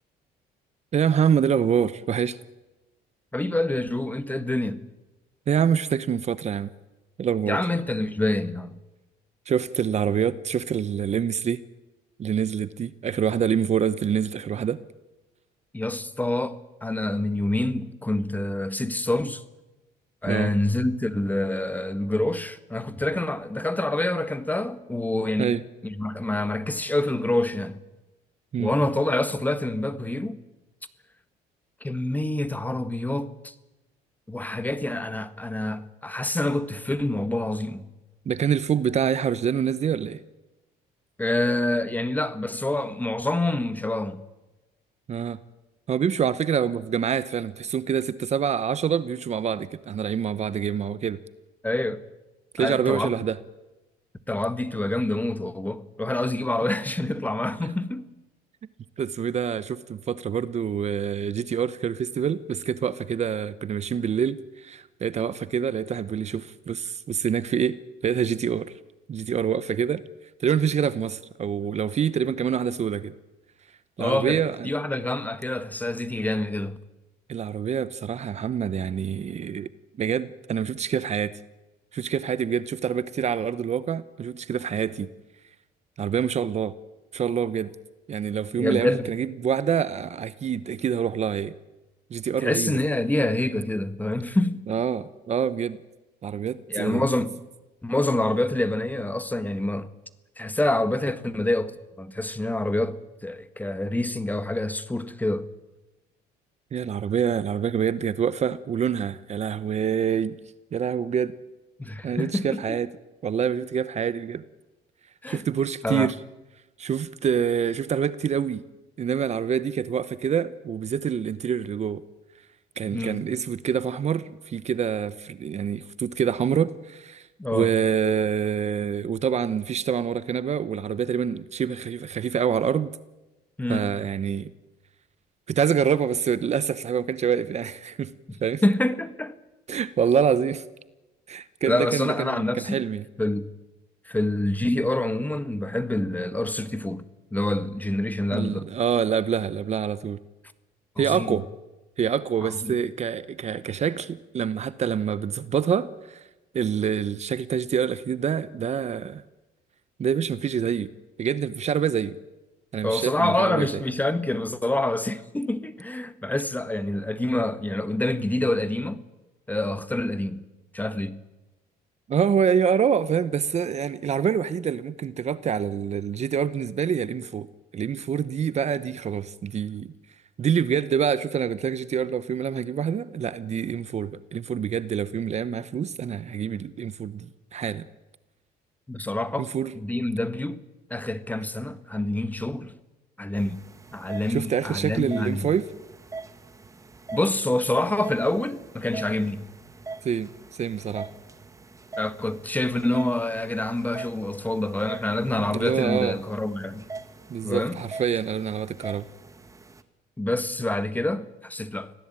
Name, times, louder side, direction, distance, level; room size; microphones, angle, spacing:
voice 1, 0.9-2.4 5.5-6.7 7.2-7.6 9.5-11.6 12.2-14.8 20.3-20.5 25.4-25.6 28.5-28.7 38.3-40.2 45.1-45.4 45.9-51.2 52.5-53.4 59.0-67.7 68.0-68.7 69.1-70.0 70.4-73.1 74.0-74.6 77.3-79.7 80.0-81.3 81.9-85.1 86.0-86.7 87.1-87.7 88.1-91.5 92.1-92.8 94.7-95.8 96.2-97.0 106.7-110.4 110.7-111.3 112.0-112.9 113.2-114.4 115.3-116.2 116.8-118.7 119.0-122.0 122.8-127.3 127.5-132.9 133.7-134.5 135.5-138.1 138.4-138.6 139.7-140.6 141.3-143.0 148.3-150.2 151.0-151.4 152.0-156.3 156.5-159.2 160.0-160.9 161.2-162.2 162.7-163.7 172.1-177.5 177.7-179.9 180.4-187.9 189.4-189.7 194.3-195.7 200.0-201.1 205.4-206.2 207.3-209.0, right 8 dB, 40° right, 0.9 m, -26 dB
voice 2, 3.3-4.8 7.5-8.8 15.7-19.4 20.2-25.5 25.8-27.8 28.6-30.4 31.8-33.5 34.3-37.9 41.2-44.2 51.6-52.0 52.6-53.1 54.3-58.1 74.0-76.8 88.6-89.1 92.4-94.6 96.7-97.4 97.8-99.9 100.4-101.7 102.0-105.5 111.8-112.8 115.2-115.4 115.8-116.1 122.9-123.2 127.4-127.7 133.6-134.0 138.6-139.3 141.7-142.8 143.2-143.5 144.0-147.0 147.3-148.7 151.0-151.4 152.4-152.8 162.8-169.0 169.5-170.4 170.7-171.2 188.9-189.5 189.7-190.6 190.9-192.7 193.2-193.6 193.9-195.5 197.1-199.5 202.0-206.8 207.4-207.8 210.2-211.9, left 1 dB, 10° left, 1.5 m, -27 dB
sound 1, 193.4-209.8, right 3 dB, 20° right, 1.9 m, -42 dB
25.5 x 17.0 x 9.0 m
cardioid pair, 110°, 17 cm